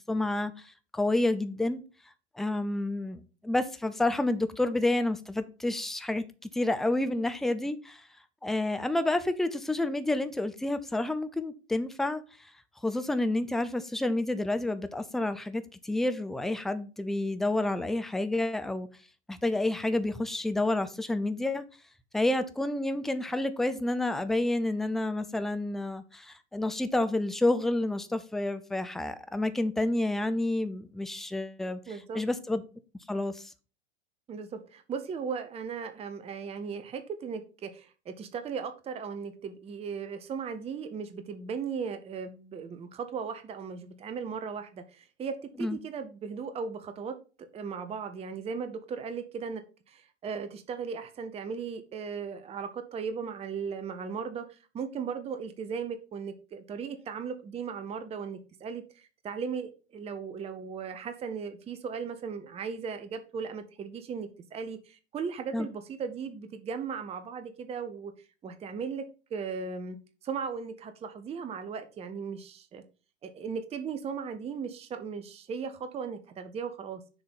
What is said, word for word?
سُمعة قوية جدًا، آمم، بس فبصراحة من الدكتور بتاعي أنا ما استفدتش حاجات كتيرة أوي من الناحية دي، آآ، أمّا بقى فكرة السوشيال ميديا اللي أنتِ قُلتيها بصراحة ممكن تنفع، خصوصًا إن أنتِ عارفة السوشيال ميديا دلوقتي بقت بتأثّر على حاجات كتير، وأي حد بيدوّر على أي حاجة أو محتاج أي حاجة بيخش يدوّر على السوشيال ميديا، فهي هتكون يمكن حل كويس إن أنا أبيّن إن أنا مثلًا نشيطة في الشغل، نشيطة في في ح أماكن تانية يعني مش مش بالضبط. بس باطبخ وخلاص. بالضبط. بُصّي، هو أنا آمم، آآ يعني حتّة إنِّك تشتغلي أكتر أو إنِّك تبقي السُمعة دي مش بتتبني آآ ب خطوة واحدة أو مش بتتعمل مرّة واحدة، هي بتبتدي إمم، كده بهدوء أو بخطوات مع بعض، يعني زي ما الدكتور قال لِك كده إنِّك آآ تشتغلي أحسن، تعملي آآ علاقات طيبة مع ال مع المرضى، ممكن برضه التزامِك وإنِّك طريقة تعاملُك دي مع المرضى وإنِّك تسألي تتعلمي لو لو حاسة إن في سؤال مثلًا عايزة إجابته، لأ ما تتحرجيش إنِّك تسألي، كل الحاجات آه، البسيطة دي بتتجمّع مع بعض كده و وهتعمل لِك آمم، سُمعة وإنِّك هتلاحظيها مع الوقت، يعني مش إ إنِّك تبني سُمعة دي مش مش هي خطوة إنِّك هتاخديها وخلاص،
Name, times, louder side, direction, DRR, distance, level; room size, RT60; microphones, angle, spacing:
voice 1, 0.1-1.8 2.4-6.2 6.5-8.0 8.4-12.2 12.8-18.9 19.3-21.6 22.1-31.8 32.1-32.6 33.1-33.5 45.6-45.8 65.5-65.7, left 2 dB, ahead, 10 dB, 0.4 m, -29 dB
voice 2, 31.9-32.2 34.3-68.1 68.4-69.0 69.3-70.0 70.2-72.8 73.2-77.0, right 6 dB, 20° right, 9 dB, 0.7 m, -37 dB
6.8 x 3.9 x 5.5 m, 0.35 s
figure-of-eight pair, 95°, 34 cm